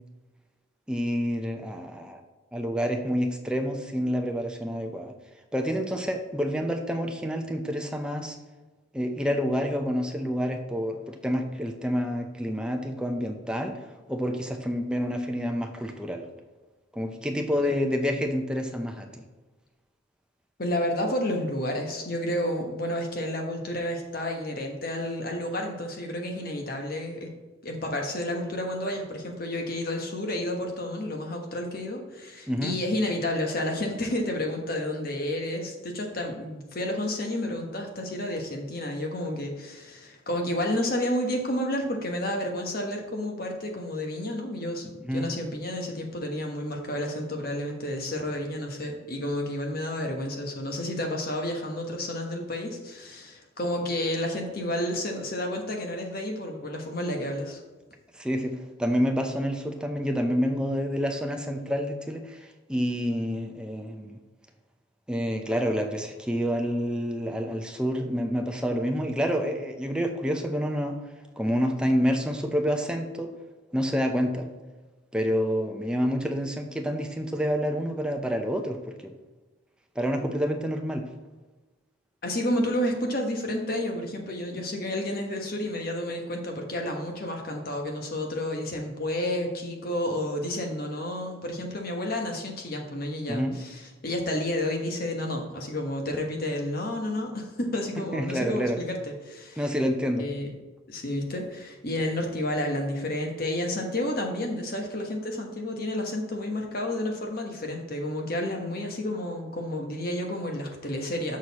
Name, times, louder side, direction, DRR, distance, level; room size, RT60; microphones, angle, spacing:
voice 1, 0.9-2.2 2.5-5.1 5.5-8.4 8.9-13.8 14.1-16.2 16.9-19.2 32.5-32.8 45.0-45.3 58.1-64.2 65.1-71.0 71.4-73.3 73.7-74.5 75.1-79.1 80.0-81.1 93.3-93.6 98.1-98.8 99.6-100.2, equal, 5° right, 4 dB, 0.6 m, -28 dB
voice 2, 20.6-27.3 27.6-57.6 82.2-99.6 100.2-100.5 100.9-111.4, left 1 dB, 45° left, 2 dB, 1.2 m, -31 dB
6.5 x 6.4 x 4.2 m, 1.2 s
head